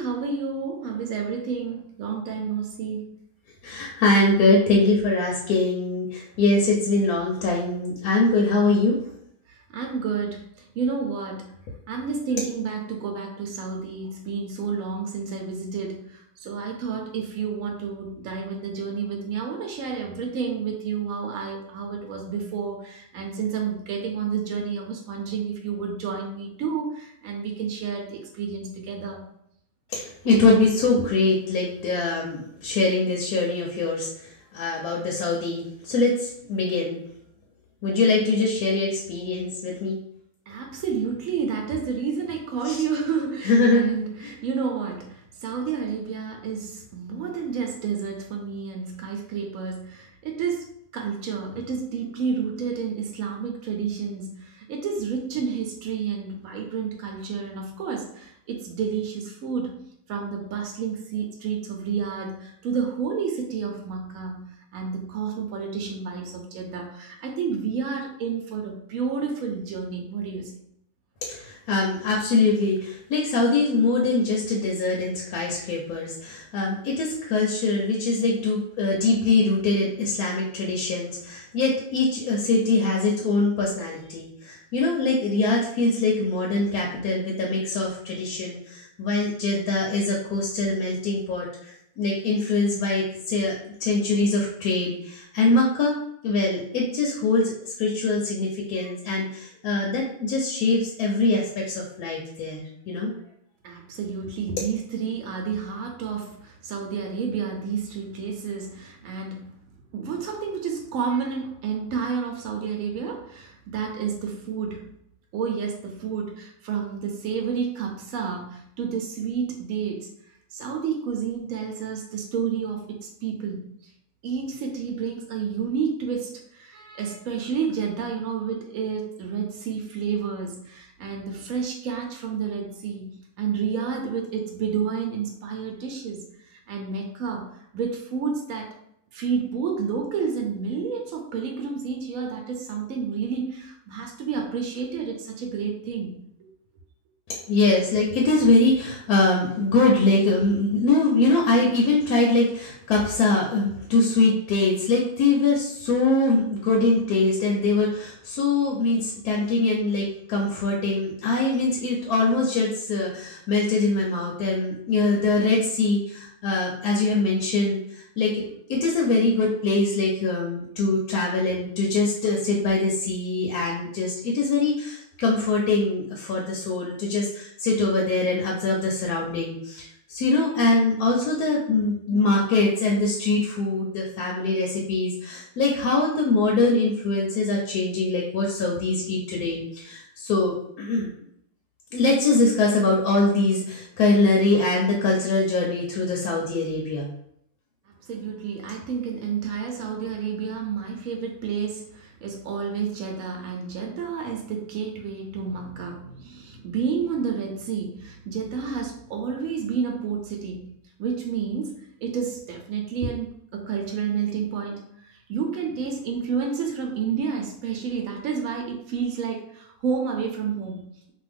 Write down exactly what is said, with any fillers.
How are you? How is everything? Long time no see. I'm good. Thank you for asking. Yes, it's been a long time. I'm good. How are you? I'm good. You know what? I'm just thinking back to go back to Saudi. It's been so long since I visited. So I thought if you want to dive in the journey with me, I want to share everything with you how I how it was before. And since I'm getting on this journey, I was wondering if you would join me too and we can share the experience together. It would be so great, like um, sharing this journey of yours uh, about the Saudi. So let's begin. Would you like to just share your experience with me? Absolutely, that is the reason I called you. And you know what? Saudi Arabia is more than just deserts for me and skyscrapers. It is culture, it is deeply rooted in Islamic traditions, it is rich in history and vibrant culture, and of course, it's delicious food from the bustling se- streets of Riyadh to the holy city of Makkah and the cosmopolitan vibes of Jeddah. I think we are in for a beautiful journey. What do you say? Um, absolutely. Like Saudi is more than just a desert and skyscrapers. Um, it is culture which is like do, uh, deeply rooted in Islamic traditions. Yet each uh, city has its own personality. You know, like Riyadh feels like a modern capital with a mix of tradition, while Jeddah is a coastal melting pot, like influenced by ce- centuries of trade. And Makkah, well, it just holds spiritual significance and uh, that just shapes every aspects of life there, you know. Absolutely. These three are the heart of Saudi Arabia, these three places. And what's something which is common in entire of Saudi Arabia? That is the food. Oh yes, the food. From the savory kapsa to the sweet dates. Saudi cuisine tells us the story of its people. Each city brings a unique twist, especially Jeddah, you know, with its Red Sea flavors and the fresh catch from the Red Sea, and Riyadh with its Bedouin inspired dishes, and Mecca with foods that feed both locals and millions of pilgrims each year. That is something really has to be appreciated. It's such a great thing. Yes, like it is very um, good. Like um, no, you know, I even tried like kapsa uh, to sweet dates. Like they were so good in taste, and they were so means tempting and like comforting. I means it almost just uh, melted in my mouth. And yeah, the Red Sea, uh, as you have mentioned, like it is a very good place like um, to travel and to just uh, sit by the sea and just it is very comforting for the soul to just sit over there and observe the surrounding. So, you know, and also the mm, markets and the street food, the family recipes, like how the modern influences are changing, like what Saudis eat today. So, let's just discuss about all these culinary and the cultural journey through the Saudi Arabia. Absolutely. I think in entire Saudi Arabia, my favorite place is always Jeddah, and Jeddah is the gateway to Makkah. Being on the Red Sea, Jeddah has always been a port city, which means it is definitely an, a cultural melting point. You can taste influences from India, especially. That is why it feels like home away from home.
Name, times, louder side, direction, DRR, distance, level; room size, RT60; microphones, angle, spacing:
voice 1, 0.0-3.1 9.5-11.5 11.9-29.2 30.2-30.4 40.5-59.8 60.1-70.5 103.6-109.5 109.9-114.9 115.3-120.1 120.5-123.7 124.2-138.7 139.1-146.2 197.9-221.1, right 6 dB, 70° right, 2 dB, 0.9 m, -30 dB
voice 2, 3.6-9.0 29.9-34.1 34.5-37.0 37.8-40.0 42.7-42.8 43.4-43.9 44.2-44.3 71.2-93.5 93.8-95.9 96.2-103.1 147.5-191.1 191.9-197.1, left 3 dB, 80° left, -1 dB, 1.1 m, -23 dB
2.6 x 2.4 x 3.3 m, 0.72 s
omnidirectional pair, 1.6 m